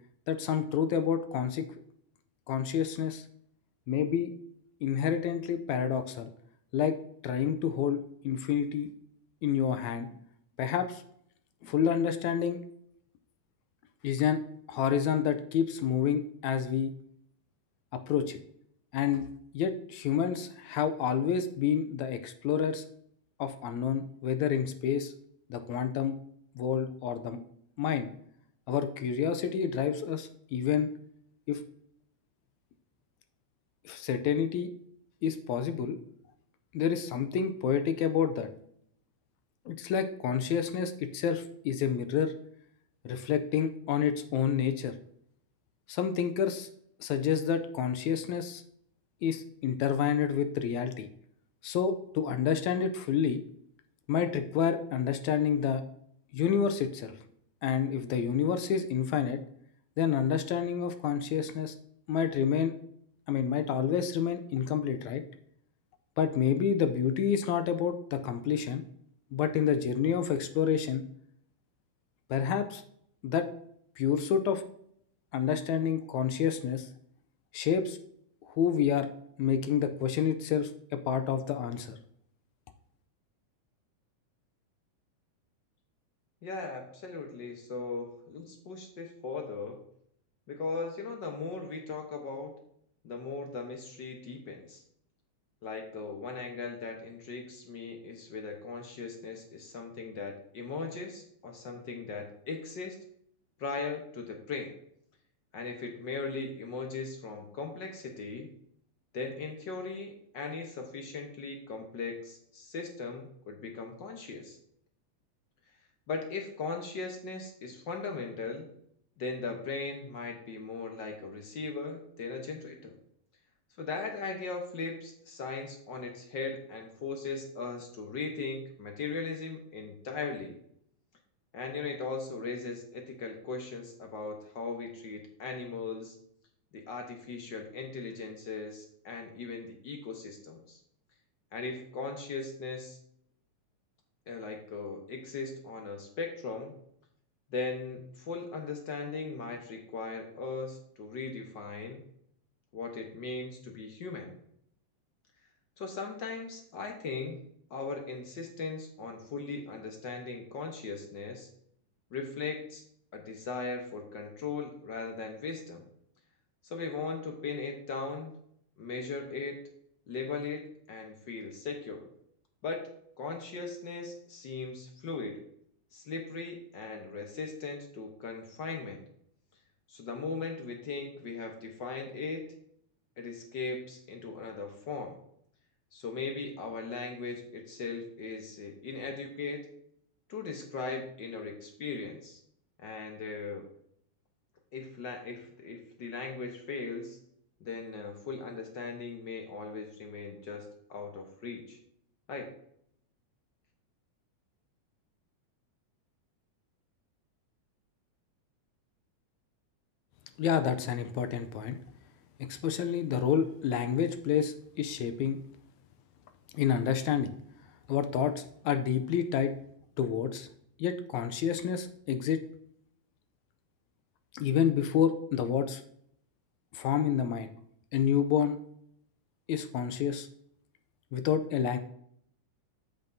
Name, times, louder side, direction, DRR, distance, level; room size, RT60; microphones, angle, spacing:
voice 1, 0.3-1.7 2.5-3.2 3.9-4.3 4.8-6.3 6.7-7.0 7.2-8.9 9.4-10.1 10.6-11.0 11.6-12.6 14.0-14.4 14.7-16.9 17.9-18.4 18.9-19.3 19.5-22.8 23.4-25.1 25.5-26.2 26.6-27.4 27.8-28.1 28.7-30.9 31.5-31.6 33.9-34.7 35.2-36.0 36.7-38.5 39.7-42.3 43.1-44.9 45.9-46.7 47.0-48.6 49.2-51.1 51.6-53.4 54.1-55.8 56.3-57.1 57.6-59.4 60.0-61.7 62.1-62.8 63.3-65.2 66.2-68.8 69.3-71.0 72.3-72.8 73.2-73.5 74.0-74.6 75.3-76.9 77.5-78.0 78.5-79.1 79.4-82.0 210.4-211.8 212.4-215.4 216.5-217.3 217.9-219.5 220.0-220.5 220.8-222.4 224.3-225.8 226.7-227.5 227.9-228.6 229.5-230.3 231.1-231.8, left 8 dB, 80° left, 9 dB, 1.9 m, -29 dB
voice 2, 86.4-89.8 90.5-92.5 93.0-94.8 95.6-103.0 103.6-104.7 105.5-108.5 109.1-114.6 116.1-118.7 119.2-122.9 123.8-130.6 131.5-136.2 136.7-140.8 141.5-143.0 144.3-146.7 147.5-152.0 152.7-154.4 155.8-157.4 157.7-161.5 162.1-162.8 163.1-165.8 166.6-168.4 168.8-169.6 170.1-172.1 172.6-172.8 173.2-175.4 175.9-179.0 179.9-182.5 183.2-185.2 185.9-189.7 190.3-192.4 192.8-193.6 194.7-197.2 197.6-201.8 202.3-202.5, left 4 dB, 60° left, 3 dB, 1.2 m, -38 dB
8.9 x 7.9 x 2.7 m, 0.68 s
omnidirectional pair, 3.4 m